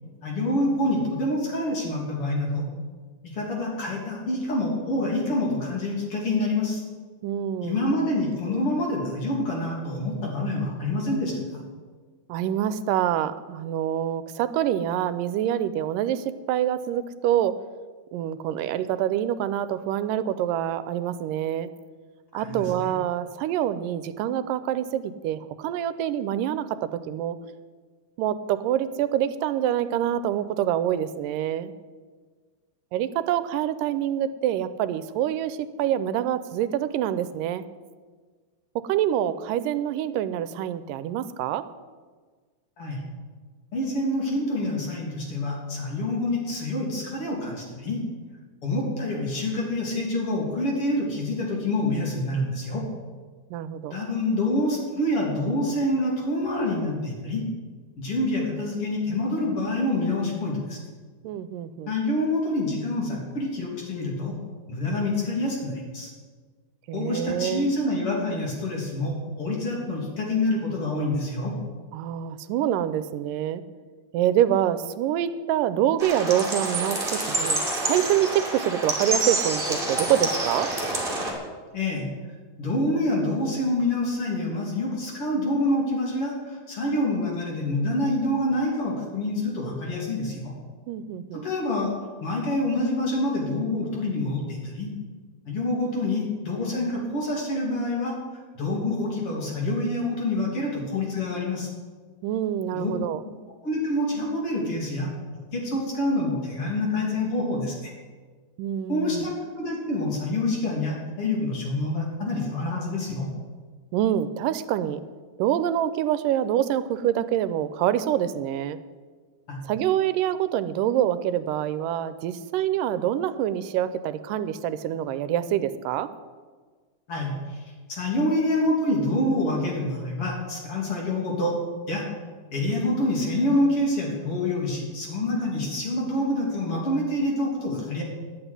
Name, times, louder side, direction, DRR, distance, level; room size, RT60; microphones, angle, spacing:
voice 1, 0.2-2.7 3.2-6.8 7.6-11.6 22.3-22.9 42.8-43.0 43.7-48.0 48.6-52.9 53.9-57.5 58.0-60.8 61.9-64.4 64.7-66.1 66.9-71.6 81.7-82.1 82.6-90.5 91.4-91.9 92.2-94.9 95.5-98.1 98.5-101.7 102.7-102.9 103.6-105.1 105.5-107.9 108.9-113.3 119.5-119.6 127.1-127.6 127.9-131.6 131.9-132.1 132.5-138.0, left 1 dB, 45° left, -2 dB, 3.7 m, -27 dB
voice 2, 7.2-7.8 8.5-8.6 12.3-17.6 18.1-21.7 22.3-27.4 28.2-31.7 32.9-37.6 38.8-41.6 44.3-44.4 53.5-54.0 54.8-54.9 56.2-56.4 61.2-61.9 66.9-67.7 71.9-73.6 74.1-80.7 83.2-83.3 90.9-91.5 93.0-93.1 96.0-96.1 102.2-103.2 108.6-109.3 113.9-115.0 115.4-118.8 119.6-126.1 129.6-129.7, right 11 dB, 90° right, 13 dB, 2.2 m, -26 dB
sound 1, 76.0-81.3, right 2 dB, 15° right, 2.6 m, -27 dB
11.5 x 8.0 x 9.7 m, 1.5 s
omnidirectional pair, 3.8 m